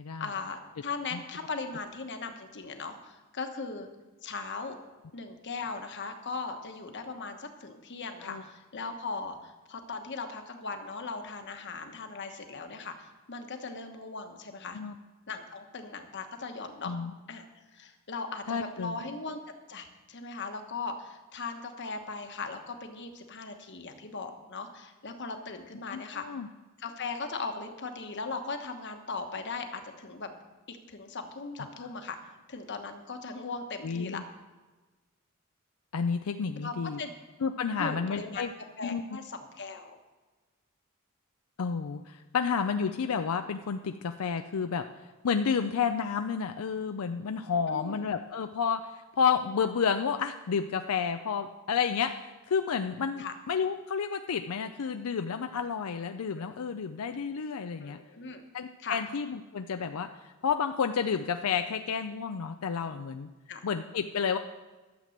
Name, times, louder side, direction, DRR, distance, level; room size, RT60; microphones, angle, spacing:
voice 1, 0.2-3.9 4.2-4.8 5.1-14.8 15.3-17.0 17.3-17.4 17.7-19.4 19.7-26.3 26.8-30.3 30.7-34.2 36.6-37.1 37.8-38.5 38.8-40.0 47.7-48.0 53.2-53.3 56.4-56.5 57.8-58.4 58.8-59.0 63.5-63.6, left 4 dB, 55° left, 6 dB, 1.2 m, -38 dB
voice 2, 18.5-18.9 25.9-26.5 33.8-34.2 35.9-37.0 37.4-38.5 38.8-39.1 41.6-44.8 45.2-58.0 58.5-63.3 63.6-64.4, left 6 dB, 85° left, 7 dB, 0.5 m, -30 dB
12.5 x 7.6 x 6.5 m, 1.2 s
head